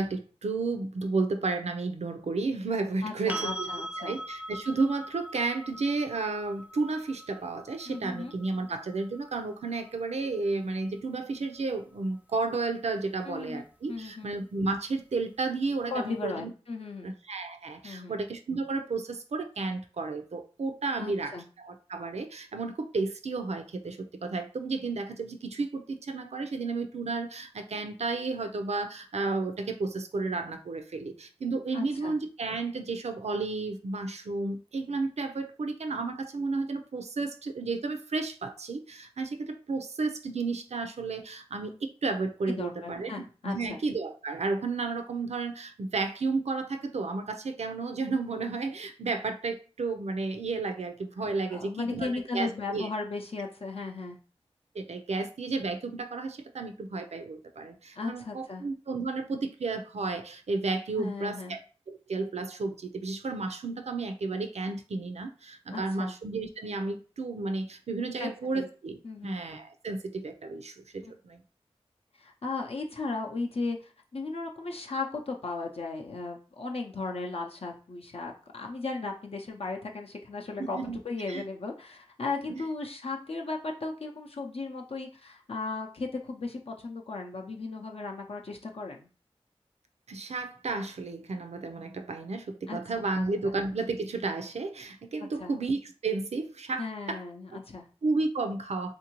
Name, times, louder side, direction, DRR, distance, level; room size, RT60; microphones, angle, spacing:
voice 1, 0.0-3.7 4.0-16.5 17.0-52.9 54.7-61.6 61.9-69.0 69.2-71.4 80.6-81.0 81.3-81.4 82.5-82.6 90.1-97.2 98.0-98.9, right 3 dB, 80° right, 7 dB, 0.5 m, -32 dB
voice 2, 3.0-4.2 7.9-8.3 13.2-13.6 13.9-14.3 15.9-17.1 17.8-18.2 21.0-21.4 31.7-32.2 42.5-43.8 51.5-54.2 58.0-58.6 61.0-61.6 65.7-66.1 68.2-68.7 69.0-69.4 71.0-71.1 72.2-80.8 81.0-89.1 92.7-92.8 93.2-93.5 95.2-95.5 96.8-97.8, left 3 dB, 65° left, 1 dB, 0.5 m, -36 dB
sound 1, 3.3-11.1 13.9-14.0, right 1 dB, 15° right, 0.3 m, -41 dB
3.6 x 2.6 x 2.9 m, 0.36 s
wide cardioid pair, 65°, 11 cm